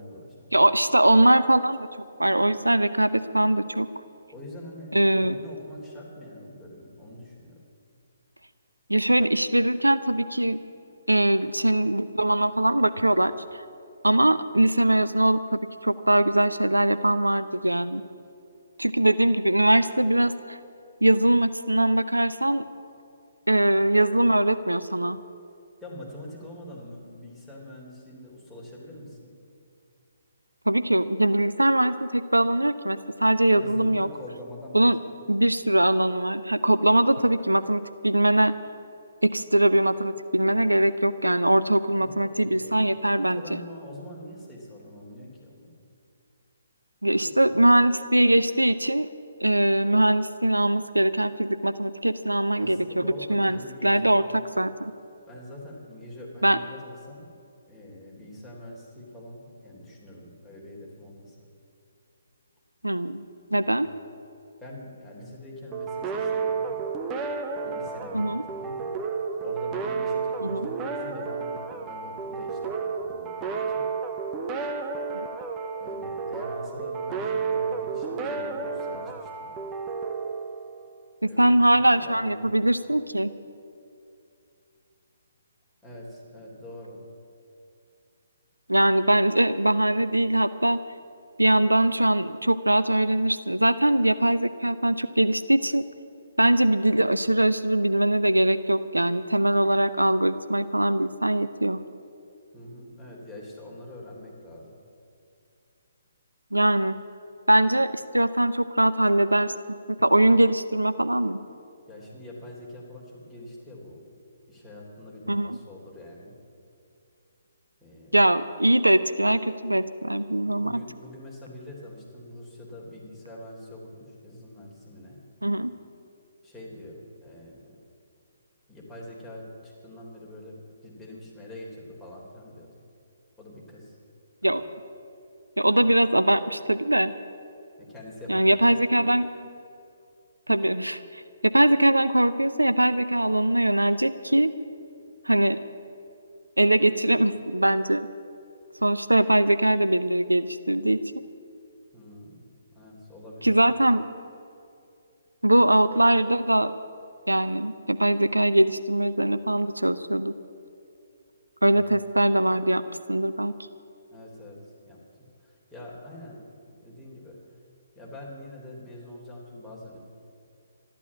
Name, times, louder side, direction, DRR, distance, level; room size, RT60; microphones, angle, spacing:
voice 1, 0.0-0.6 4.3-7.6 25.8-29.3 33.6-34.9 42.0-42.9 43.3-45.8 52.6-54.3 55.3-57.3 57.7-61.4 63.6-63.8 64.6-66.8 67.6-68.9 69.4-73.9 75.8-79.6 81.2-82.6 85.8-87.0 102.5-104.7 111.9-114.0 114.5-116.4 117.8-118.3 120.6-125.2 126.4-127.7 128.7-130.6 130.8-132.7 133.4-134.0 134.4-134.6 137.8-138.7 151.9-152.5 152.7-153.6 161.7-162.0 164.1-164.6 164.9-166.4 166.8-167.4 167.9-170.0, left 1 dB, 5° left, -5 dB, 3.6 m, -44 dB
voice 2, 0.5-1.9 2.2-3.9 4.9-5.3 8.9-10.6 11.1-13.6 14.0-18.0 18.8-20.6 21.0-22.7 23.5-25.2 30.7-34.1 34.7-35.0 35.3-38.5 39.2-43.6 47.0-49.1 49.4-54.2 54.6-54.9 56.4-56.6 62.8-63.2 63.5-63.9 68.1-68.4 70.4-70.7 75.1-75.2 81.2-83.3 88.7-90.8 91.4-95.8 96.4-101.8 106.5-107.0 107.5-109.5 109.9-111.4 115.3-115.6 118.1-120.8 125.4-125.7 134.4-134.6 135.6-137.1 138.3-139.3 140.5-144.5 145.3-145.6 146.6-148.1 148.8-151.0 153.4-154.1 155.4-156.7 157.3-160.3 161.6-163.5, right 1 dB, 90° right, 13 dB, 0.6 m, -22 dB
sound 1, 65.7-81.1, right 5 dB, 20° right, 1.1 m, -31 dB
13.5 x 12.0 x 8.6 m, 2.6 s
figure-of-eight pair, 135°, 0 cm